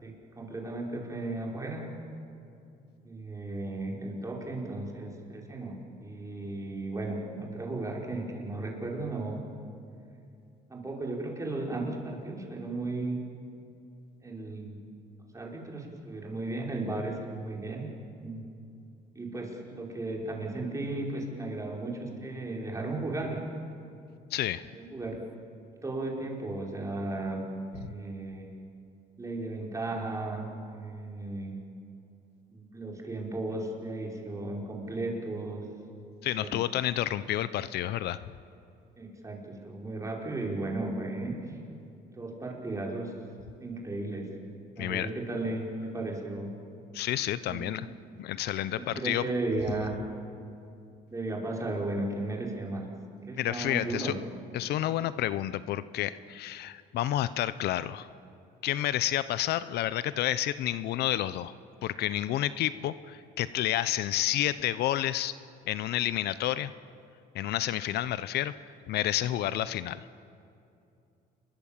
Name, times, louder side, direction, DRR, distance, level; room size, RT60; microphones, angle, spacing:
voice 1, 0.0-1.9 3.0-9.4 10.7-13.2 14.2-14.8 15.3-17.9 18.2-18.4 19.2-23.4 24.7-25.2 25.8-27.5 27.7-28.5 29.2-31.6 32.5-35.6 36.3-36.6 39.0-41.4 42.1-43.1 43.6-44.3 44.8-46.5 47.5-47.7 48.8-50.0 51.1-52.8 53.3-54.1, right 2 dB, 20° right, -1 dB, 5.2 m, -35 dB
voice 2, 24.3-24.6 36.2-38.2 44.8-45.1 46.9-47.9 48.2-49.2 53.4-54.1 54.5-58.1 58.6-61.5 61.8-65.3 65.7-66.7 67.3-68.5 68.9-70.2, left 13 dB, 75° left, 15 dB, 0.7 m, -30 dB
28.5 x 22.5 x 7.4 m, 2.6 s
cardioid pair, 110°, 17 cm